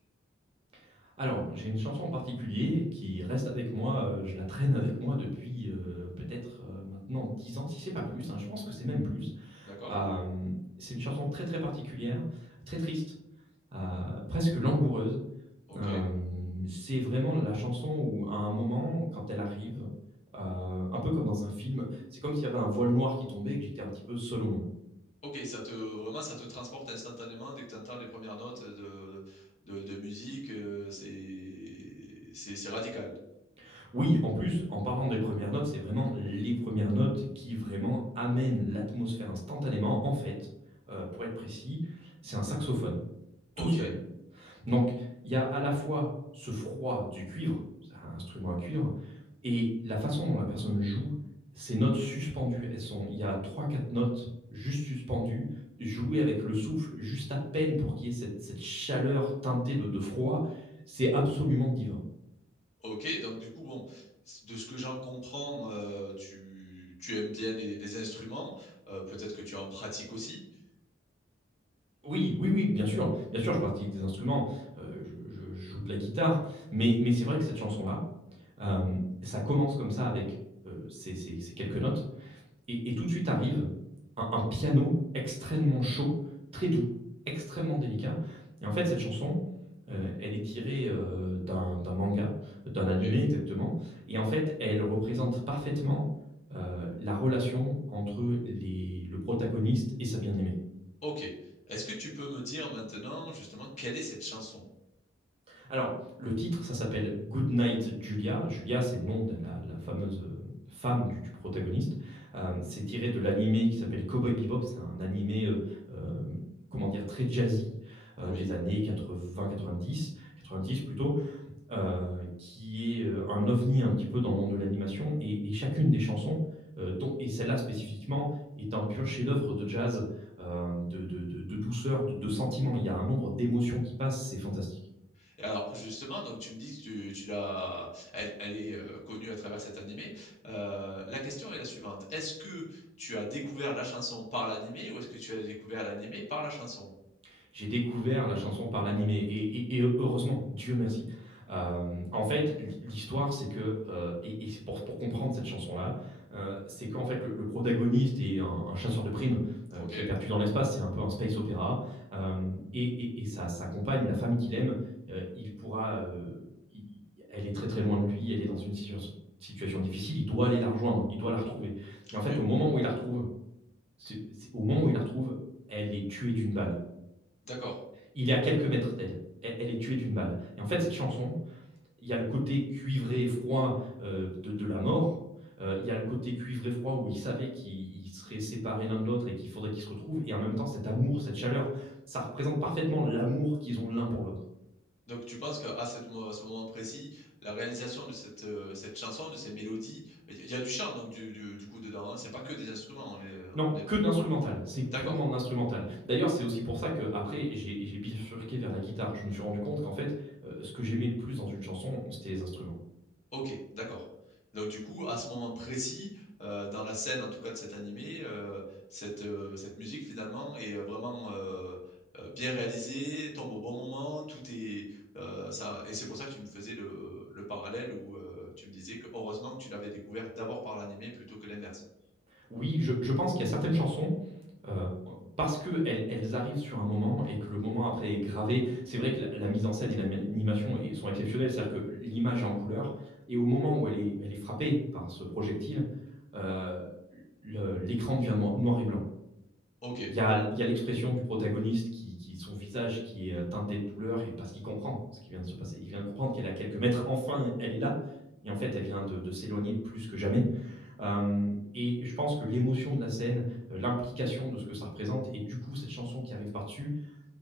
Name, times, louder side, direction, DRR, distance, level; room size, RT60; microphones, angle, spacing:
voice 1, 1.2-13.0 13.7-15.2 15.7-19.9 20.3-24.7 33.6-40.3 40.9-43.0 43.6-43.9 44.3-46.1 46.3-47.6 47.9-49.2 49.4-51.1 51.5-55.4 55.8-62.0 72.0-78.0 78.6-80.2 80.6-82.4 82.7-83.7 84.2-84.9 85.2-86.1 86.5-86.9 87.3-89.4 89.9-96.0 96.5-100.6 105.5-105.9 106.2-116.4 116.7-121.4 121.7-126.4 126.8-128.3 128.6-130.0 130.4-134.8 147.2-164.7 165.1-166.4 166.7-166.8 167.3-169.1 169.4-173.2 174.0-175.3 175.7-176.8 178.1-181.6 182.0-185.2 185.6-194.3 203.5-212.7 232.5-234.1 234.6-242.9 243.3-245.8 246.3-249.0 250.1-255.0 255.2-257.9 258.4-266.9, equal, 30° right, -3 dB, 0.5 m, -31 dB
voice 2, 15.7-16.0 25.2-33.1 43.6-43.9 62.8-70.4 93.0-93.1 101.0-104.7 118.2-118.5 135.2-146.9 159.8-160.1 172.1-172.4 177.4-177.8 195.1-203.8 204.9-205.2 213.3-214.0 214.5-231.8 249.8-250.1, equal, 35° left, -2 dB, 0.6 m, -39 dB
2.5 x 2.2 x 2.4 m, 0.84 s
head